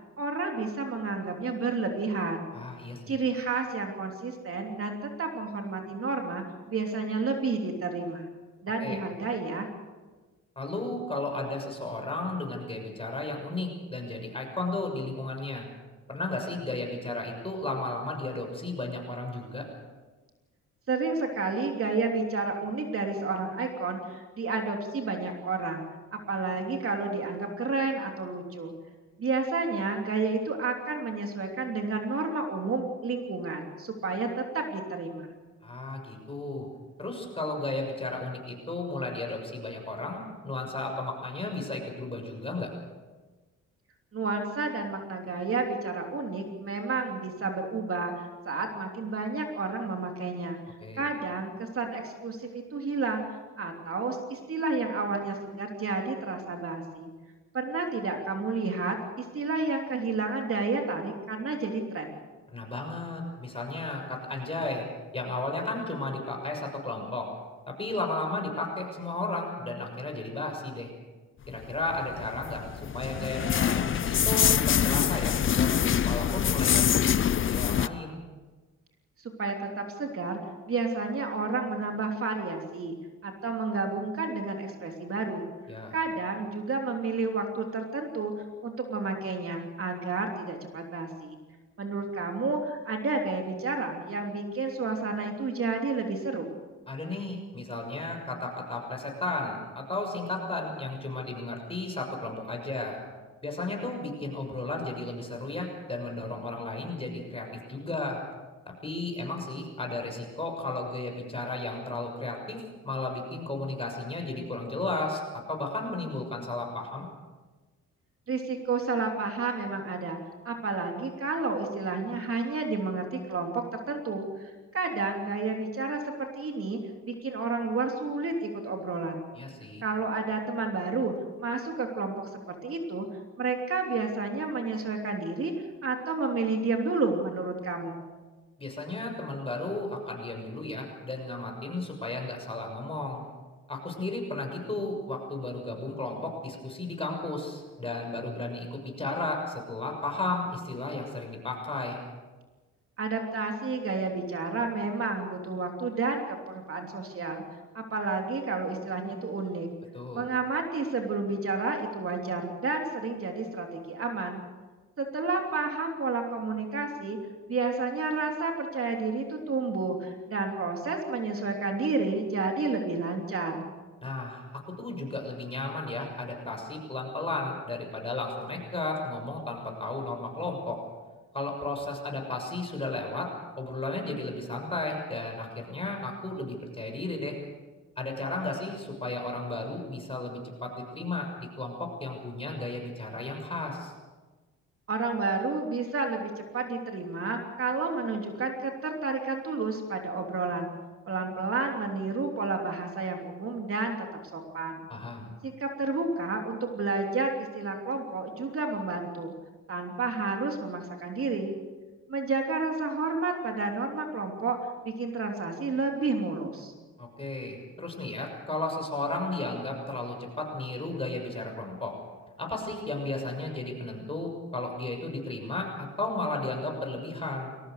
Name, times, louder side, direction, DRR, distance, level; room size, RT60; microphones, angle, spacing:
voice 1, 0.2-2.5 3.1-8.3 8.6-9.7 20.9-25.8 26.1-28.7 29.2-35.3 44.1-50.6 51.0-53.2 53.6-57.1 57.5-62.1 79.2-80.4 80.7-83.0 83.2-85.5 85.9-91.4 91.8-96.5 118.3-120.2 120.4-129.2 129.8-131.1 131.4-132.2 132.5-133.1 133.4-135.5 135.8-138.0 153.0-157.4 157.7-159.7 160.1-164.4 165.0-167.2 167.5-173.7 194.9-200.7 201.1-204.1 204.3-204.9 205.4-209.3 209.7-211.5 212.1-214.6 214.8-216.7, right 4 dB, 45° right, 3 dB, 3.2 m, -31 dB
voice 2, 2.5-3.2 8.8-9.0 10.6-15.7 16.1-19.7 35.6-36.7 37.0-42.7 50.8-51.0 62.5-64.8 65.1-67.3 67.7-70.9 71.5-75.8 76.0-78.2 85.7-85.9 96.9-103.0 103.4-108.2 108.8-117.0 129.3-129.8 138.6-143.2 143.7-152.0 159.9-160.2 174.0-180.8 181.3-187.4 188.0-193.9 204.9-205.3 217.0-221.9 222.4-227.5, left 2 dB, 20° left, 2 dB, 6.6 m, -34 dB
sound 1, 72.0-77.9, left 9 dB, 40° left, 0.6 m, -25 dB
22.5 x 18.0 x 6.7 m, 1.3 s
cardioid pair, 90°, 30 cm